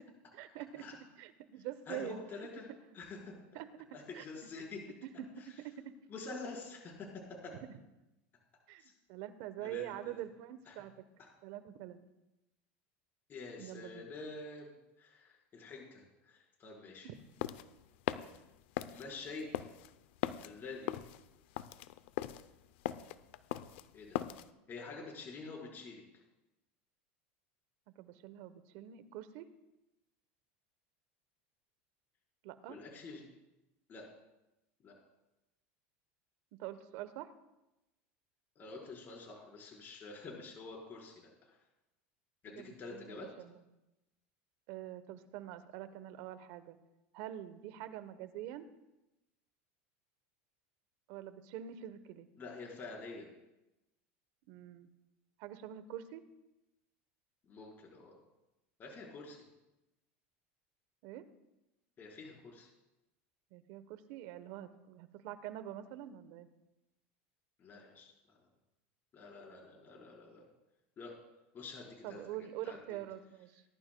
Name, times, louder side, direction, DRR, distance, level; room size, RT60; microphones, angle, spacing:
voice 1, 0.3-0.8 1.2-2.2 3.5-3.7 4.1-4.3 5.0-5.3 5.6-5.9 8.7-8.8 9.1-10.9 11.4-12.0 13.6-14.1 17.0-17.1 27.9-29.5 32.4-32.8 36.5-37.3 42.5-43.6 44.7-46.8 47.1-48.7 51.1-52.3 54.5-54.9 55.4-56.2 61.0-61.2 63.5-66.5 72.0-73.6, right 12 dB, 65° right, 12 dB, 1.0 m, -45 dB
voice 2, 1.9-2.7 2.9-3.6 3.9-4.8 6.1-7.1 7.4-7.5 8.8-8.9 9.6-10.2 10.7-10.8 11.2-11.3 13.3-17.1 18.9-19.5 20.4-21.0 23.9-24.2 24.7-26.0 32.7-33.2 33.9-34.0 34.8-34.9 38.6-41.6 42.4-43.3 52.4-53.3 57.4-58.2 58.8-59.4 62.0-62.7 67.6-68.4 69.1-70.4 71.0-71.1 71.5-73.0, left 3 dB, 35° left, -2 dB, 4.5 m, -47 dB
sound 1, 17.2-24.5, left 13 dB, 75° left, 0.6 m, -40 dB
20.0 x 11.5 x 2.3 m, 0.96 s
supercardioid pair, 115°, 6 cm